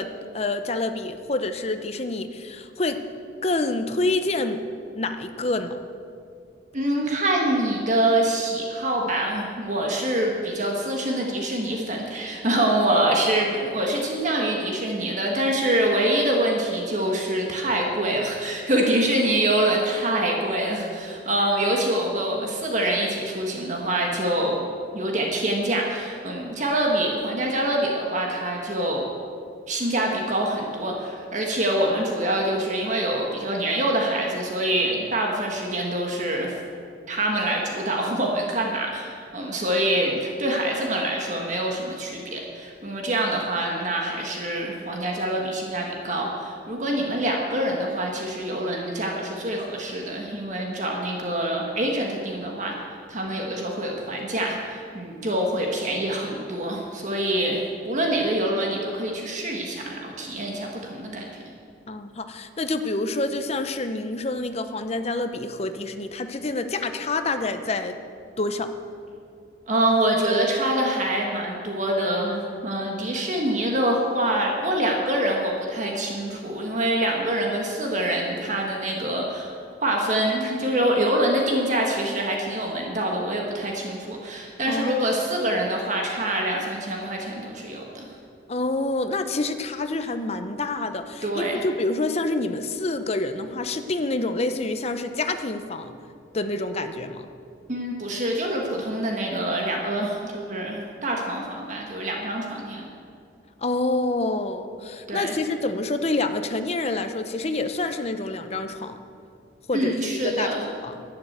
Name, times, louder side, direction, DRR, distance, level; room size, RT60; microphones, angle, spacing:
voice 1, 0.0-3.0 3.4-4.6 5.0-5.8 61.9-68.0 68.4-68.7 84.7-85.1 85.5-85.6 88.5-95.9 96.3-97.3 103.6-109.0 109.7-111.0, left 2 dB, 35° left, 8 dB, 0.8 m, -27 dB
voice 2, 6.7-24.6 24.9-29.0 29.7-36.5 37.1-61.4 69.7-88.1 91.2-91.6 97.7-102.9 105.1-105.3 109.7-110.6, right 1 dB, 45° right, 0 dB, 1.5 m, -25 dB
12.0 x 9.7 x 8.0 m, 2.4 s
head